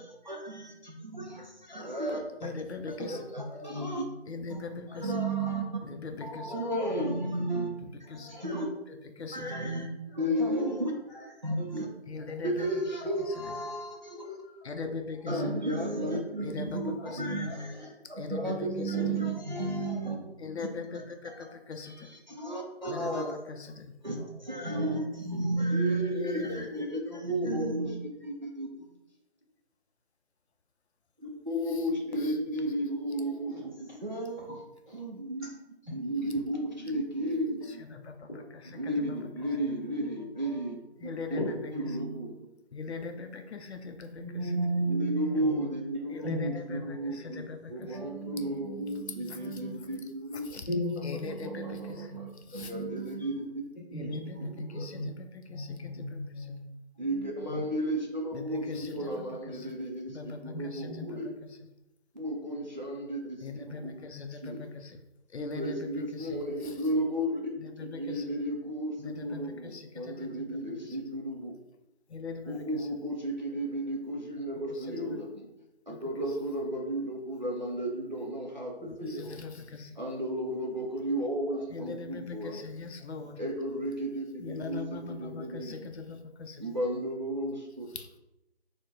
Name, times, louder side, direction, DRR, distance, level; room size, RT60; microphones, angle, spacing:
voice 1, 0.0-2.2 2.9-4.0 4.5-4.6 4.9-5.6 6.2-7.7 8.4-8.7 9.3-9.9 10.2-10.9 11.4-11.9 12.4-14.2 15.3-16.9 17.2-17.8 18.1-20.2 22.3-23.4 24.0-28.7 31.2-34.5 34.9-35.5 35.9-37.8 38.7-40.8 41.7-42.4 44.2-47.4 47.7-50.6 51.2-53.4 54.7-54.9 57.0-61.3 62.1-63.9 64.4-64.6 65.6-67.5 68.0-71.5 72.5-75.5 75.9-79.3 80.0-82.6 83.4-85.9 86.6-87.9, right 1 dB, 45° right, -1 dB, 0.4 m, -33 dB
voice 2, 2.4-3.3 4.3-5.2 5.8-6.6 7.8-8.3 8.9-9.6 12.1-12.8 13.2-13.6 14.6-15.6 16.4-17.4 18.2-19.3 20.4-22.2 22.8-23.9 26.1-26.7 31.7-31.9 32.2-32.4 36.3-36.4 37.6-39.5 41.0-42.0 42.7-44.8 46.1-48.0 49.1-49.6 50.3-50.7 51.0-52.8 53.9-56.5 58.3-59.7 60.1-61.7 63.4-65.0 65.3-66.9 67.6-68.3 69.0-71.0 72.1-73.0 74.7-75.2 75.9-76.0 76.3-76.4 78.8-80.0 81.7-83.4 84.4-86.6 87.9-88.1, left 4 dB, 80° left, 6 dB, 0.5 m, -42 dB
voice 3, 3.4-3.7 4.9-5.0 6.5-7.1 8.0-8.7 10.1-10.3 11.1-11.5 12.2-12.3 14.2-14.8 17.0-17.9 18.9-19.0 20.0-20.3 20.9-21.0 21.2-21.5 24.1-25.0 26.4-26.9 33.0-34.0 34.4-35.0 35.8-35.9 46.0-46.8 50.7-51.2 53.9-55.1 55.5-57.0 57.5-57.6 58.6-58.7 59.0-59.2 60.5-61.1 63.8-63.9 77.6-77.7 81.5-81.7 84.9-85.0, left 2 dB, 15° left, -14 dB, 1.4 m, -40 dB
4.4 x 2.1 x 2.6 m, 0.90 s
figure-of-eight pair, 180°, 33 cm